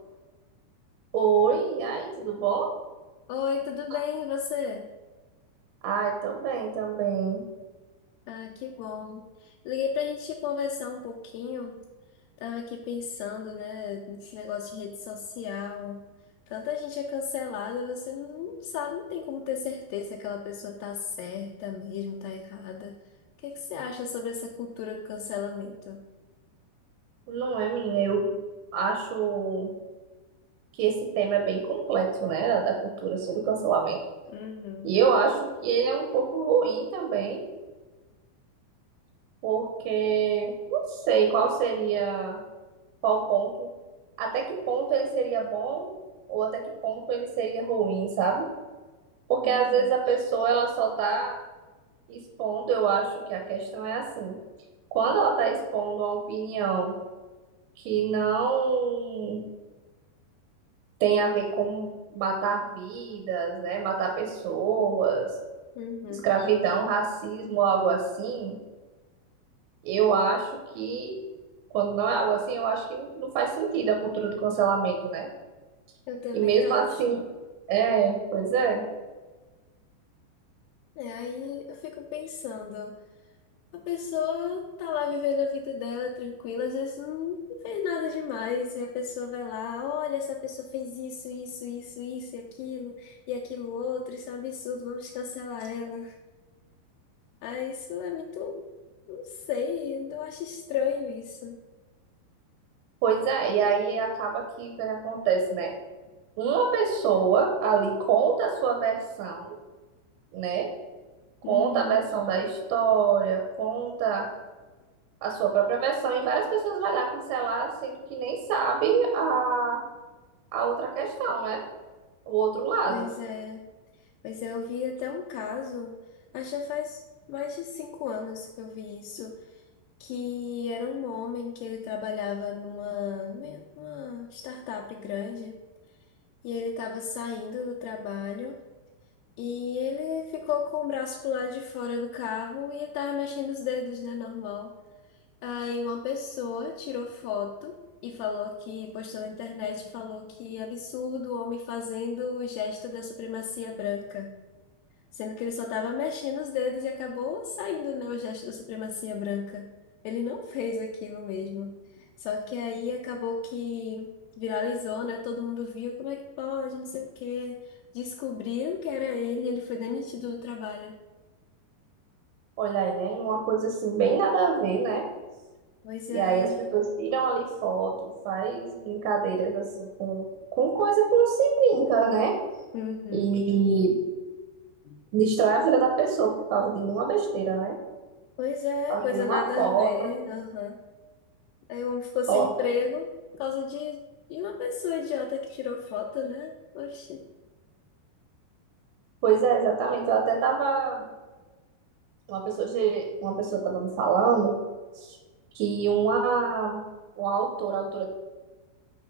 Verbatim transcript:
Oi, e aí, tudo bom? Oi, tudo bem? E você? Ah, também, também. Ah, que bom. Liguei pra gente conversar um pouquinho. Tava aqui pensando, né, nesse negócio de rede social. Tanta gente é cancelada, você não sabe, não tem como ter certeza se aquela pessoa tá certa mesmo, tá errada. O que que você acha sobre essa cultura do cancelamento? Não é, menina? Eu acho que esse tema é bem complexo, né? Da cultura sobre o cancelamento. E Uhum. eu acho que ele é um pouco ruim também, porque não sei qual seria, qual ponto, até que ponto ele seria bom ou até que ponto ele seria ruim, sabe? Porque às vezes a Uhum. pessoa ela só tá expondo, eu acho que a questão é assim. Quando ela tá expondo uma opinião que não tem a ver com matar vidas, né? Matar pessoas, Uhum. escravidão, racismo, algo assim, eu acho que, quando não é algo assim, eu acho que não faz sentido a cultura do cancelamento, né? Eu E também mesmo acho. assim, é, pois é. É, aí eu fico pensando. A pessoa tá lá vivendo a vida dela tranquila, às vezes não fez nada demais, e a pessoa vai lá, olha, essa pessoa fez isso, isso, isso, isso, e aquilo, e aquilo outro, isso é um absurdo, vamos cancelar ela. Ah, isso é muito, não sei, eu acho estranho isso. Pois é, e aí acaba que o que acontece, né? Uma pessoa ali conta a sua versão, né? Conta a Uhum. versão da história, conta a sua própria versão, e várias pessoas vão lá pincelar, sendo que nem sabe a, a outra questão, né? O outro Pois lado. é, pois é, eu vi até um caso, acho que já faz mais de cinco anos que eu vi isso, que era um homem que ele trabalhava numa, numa startup grande e ele estava saindo do trabalho e ele ficou com o braço pro lado de fora do carro e estava mexendo os dedos, né, normal. Aí uma pessoa tirou foto e falou que, postou na internet, falou que absurdo o homem fazendo o gesto da supremacia branca. Sendo que ele só estava mexendo os dedos e acabou saindo, né, o gesto da supremacia branca. Ele não fez aquilo mesmo. Só que aí acabou que viralizou, né? Todo mundo viu como é que pode, não sei o quê. Descobriram que era ele e ele foi demitido do trabalho. Olha aí, né? Uma coisa assim, bem nada a ver, né? Pois E aí as é. pessoas tiram ali foto, faz brincadeiras assim com, com coisa que não se brinca, né? Uhum. E destrói a vida da pessoa por causa de uma besteira, né? Pois Por é, causa de coisa uma nada a ver. foto. Aham. Aí o homem ficou sem Ó, emprego por causa de, de uma pessoa idiota que tirou foto, né? Oxi. pois é, exatamente. Eu até tava. Uma pessoa, che- uma pessoa tava me falando que uma, uma autora, autora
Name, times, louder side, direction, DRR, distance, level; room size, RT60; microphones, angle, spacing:
voice 1, 1.1-2.7 5.8-7.4 27.3-28.3 28.7-29.7 30.8-34.0 34.8-37.5 39.4-42.4 43.0-43.7 44.2-45.9 46.3-48.5 49.3-51.4 52.1-54.4 55.0-57.0 57.9-59.4 61.0-65.3 66.1-68.6 69.8-70.5 70.8-71.2 71.7-75.3 76.3-77.2 77.7-78.8 103.0-105.7 106.4-109.5 110.3-110.7 111.5-114.3 115.2-119.8 120.5-121.6 122.3-123.1 172.6-175.0 176.1-180.3 180.6-182.3 183.1-184.0 185.1-187.8 188.9-190.1 192.3-192.5 199.2-201.1 202.3-204.5 205.0-205.2 205.6-206.8 207.2-208.1, right 6 dB, 90° right, 2 dB, 3.3 m, -25 dB
voice 2, 3.3-4.8 8.3-11.8 12.4-16.0 16.5-23.0 23.4-26.0 34.3-34.9 49.4-49.9 65.8-66.3 76.1-77.2 81.0-83.0 83.7-96.2 97.4-98.7 99.1-101.6 111.4-112.0 122.9-123.7 124.2-126.0 126.3-127.0 127.3-129.6 130.0-135.6 136.4-138.6 139.4-144.7 145.4-147.8 148.0-154.3 155.1-159.7 160.0-164.1 164.4-171.0 175.8-176.6 182.7-183.3 188.4-190.8 191.7-194.0 194.3-197.2, left 6 dB, 80° left, 1 dB, 2.6 m, -33 dB
11.0 x 5.2 x 3.7 m, 1.2 s
omnidirectional pair, 5.2 m